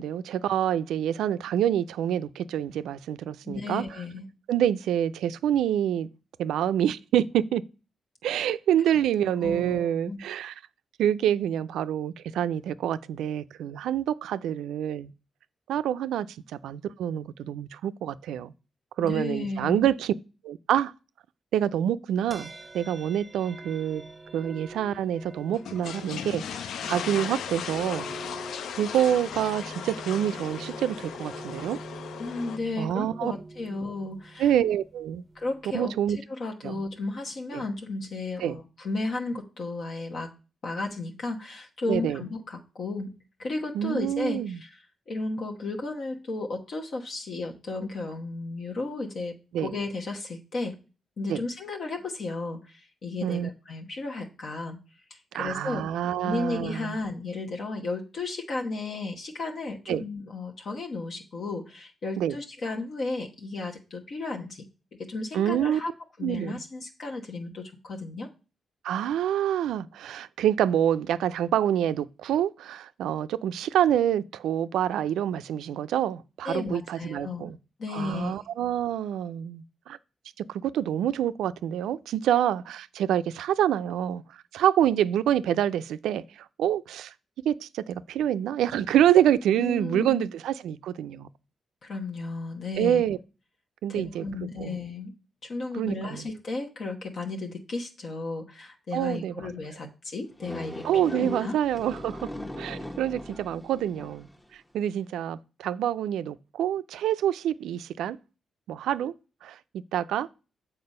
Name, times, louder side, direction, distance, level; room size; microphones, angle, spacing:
voice 1, 0.0-3.8 4.5-6.1 6.4-7.6 8.2-10.5 11.0-15.1 15.7-18.5 19.0-20.1 20.4-20.9 21.5-24.0 24.3-28.1 28.8-31.8 32.8-33.3 34.4-35.2 35.7-36.2 36.6-36.8 37.5-37.6 38.4-38.6 41.9-42.2 43.7-44.6 49.5-49.7 51.3-51.4 53.2-53.5 55.3-57.0 59.9-60.0 62.2-62.3 65.3-65.8 66.2-66.5 68.8-77.6 77.9-80.0 80.5-84.2 84.5-86.2 86.6-87.1 87.5-91.3 92.8-93.2 93.8-94.8 95.7-96.2 98.9-99.4 100.8-102.3 102.6-104.3 104.7-108.2 108.7-109.1 109.4-109.6 109.9-110.3, right 10 dB, 90° right, 0.3 m, -27 dB
voice 2, 3.4-4.3 9.4-10.2 19.0-19.9 32.2-34.5 35.3-40.3 40.6-43.1 43.4-50.8 51.2-54.8 55.1-55.9 56.2-65.9 66.2-68.3 76.4-77.5 77.8-78.3 89.6-90.3 91.8-93.0 93.9-95.1 95.4-101.6, left 3 dB, 65° left, 1.1 m, -34 dB
sound 1, 22.3-35.8, right 2 dB, 20° right, 0.6 m, -45 dB
sound 2, 25.5-32.6, left 8 dB, 80° left, 0.3 m, -37 dB
sound 3, 100.4-104.4, left 1 dB, 15° left, 0.8 m, -39 dB
6.8 x 4.3 x 5.3 m
cardioid pair, 60°, 0 cm